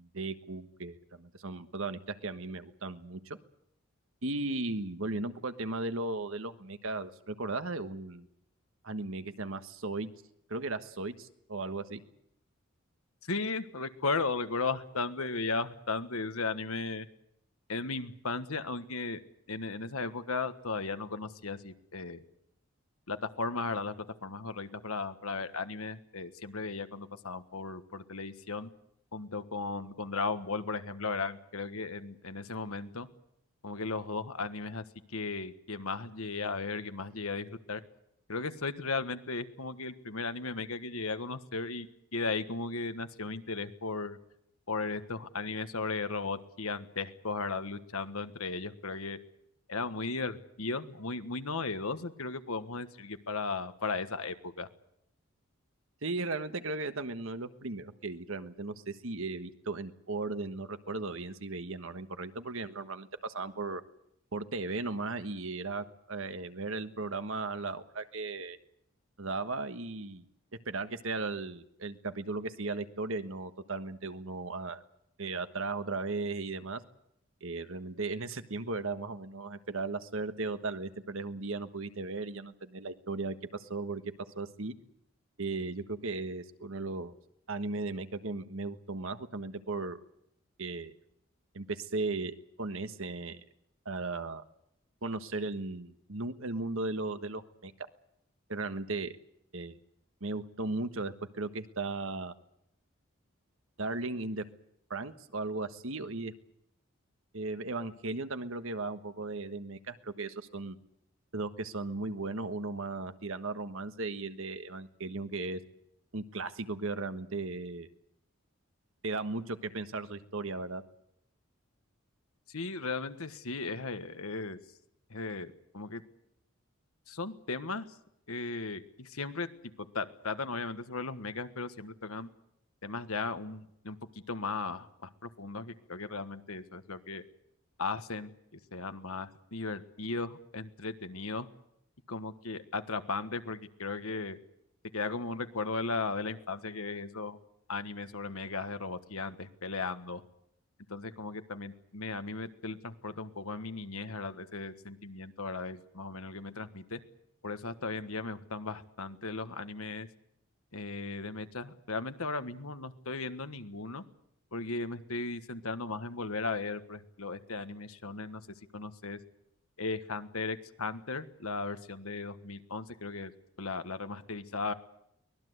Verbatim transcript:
Deku, que realmente son protagonistas que a mí me gustan mucho. Y volviendo un poco al tema de, lo, de los mechas, ¿recordás de un anime que se llama Zoids? Creo que era Zoids o algo así. Sí, recuerdo, recuerdo bastante, veía bastante ese anime en mi infancia, aunque en, en esa época todavía no conocía así eh, plataformas, ¿verdad? Las plataformas correctas para, para ver anime. Eh, siempre veía cuando pasaban por, por televisión, junto con, con Dragon Ball, por ejemplo, ¿verdad? Creo que en, en ese momento, como que los dos animes así que, que más llegué a ver, que más llegué a disfrutar. Creo que Zoids realmente es como que el primer anime mecha que llegué a conocer y que de ahí como que nació mi interés por, por estos animes sobre robots gigantescos, ¿verdad? Luchando entre ellos. Creo que era muy divertido, muy, muy novedoso, creo que podemos decir que para, para esa época. Sí, realmente creo que es también uno de los primeros que vi. Realmente no sé si he visto en orden, no recuerdo bien si veía en orden correcto, porque normalmente pasaban por, por T V nomás y era eh, ver el programa a la hora que daba y esperar que sea el, el capítulo que siga la historia y no totalmente uno a- eh, atrás otra vez y demás. Eh, realmente en ese tiempo era más o menos esperar la suerte o tal vez te perdés un día, no pudiste ver y ya no entendés la historia de qué pasó, por qué pasó así. Eh, yo creo que es uno de los animes de mecha que me gustó más justamente por que empecé con ese a conocer el, nu- el mundo de, lo- de los mechas, que realmente eh, me gustó mucho. Después creo que está Darling in the Franxx o algo así, y eh, Evangelion también creo que va un poco de, de mechas. Creo que esos son dos que son muy buenos, uno más tirando a romance y el de Evangelion que es un clásico que realmente te da mucho que pensar su historia, ¿verdad? Sí, realmente sí, es, es, eh, como que son temas eh, y siempre tipo tra- tratan obviamente sobre los mechas, pero siempre tocan temas ya un, un poquito más, más profundos que creo que realmente eso es lo que hacen que sean más divertidos, entretenidos y como que atrapantes, porque creo que te queda como un recuerdo de la, de la infancia que es esos animes sobre mechas de robots gigantes peleando. Entonces como que también me, a mí me teletransporta un poco a mi niñez, ¿verdad? Ese sentimiento, ¿verdad? Es más o menos el que me transmite. Por eso hasta hoy en día me gustan bastante los animes eh, de mechas. Realmente ahora mismo no estoy viendo ninguno porque me estoy centrando más en volver a ver, por ejemplo, este anime shonen, no sé si conoces eh, Hunter x Hunter, la versión de dos mil once, creo que es la, la remasterizada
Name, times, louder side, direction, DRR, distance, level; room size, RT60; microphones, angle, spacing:
voice 1, 0.0-3.4 4.2-8.3 8.8-10.1 10.5-12.0 56.0-63.8 64.3-68.6 69.2-70.3 70.6-74.8 75.2-76.8 77.4-84.0 84.3-84.7 85.4-87.1 87.5-90.0 90.6-90.9 91.5-93.4 93.8-94.4 95.0-97.7 98.5-99.1 99.5-99.8 100.2-102.3 103.8-104.4 104.9-106.3 107.3-110.8 111.3-115.6 116.1-117.9 119.0-120.8, right 3 dB, 70° right, 10 dB, 1.4 m, -36 dB
voice 2, 13.2-17.1 17.7-19.2 19.5-22.2 23.1-23.9 24.2-28.7 29.1-33.1 33.6-34.8 35.1-37.8 38.3-44.2 44.7-49.2 49.7-54.7 122.5-124.6 125.1-126.0 127.1-127.9 128.3-129.5 129.8-132.3 132.8-134.0 134.3-137.2 137.8-138.3 138.7-141.5 142.1-144.4 144.9-147.4 147.7-150.2 150.9-157.0 157.4-160.1 160.7-164.0 164.5-168.4 168.7-169.2 169.8-173.3 173.6-174.7, left 3 dB, 80° left, 10 dB, 1.5 m, -36 dB
24.0 x 19.0 x 8.1 m, 0.76 s
head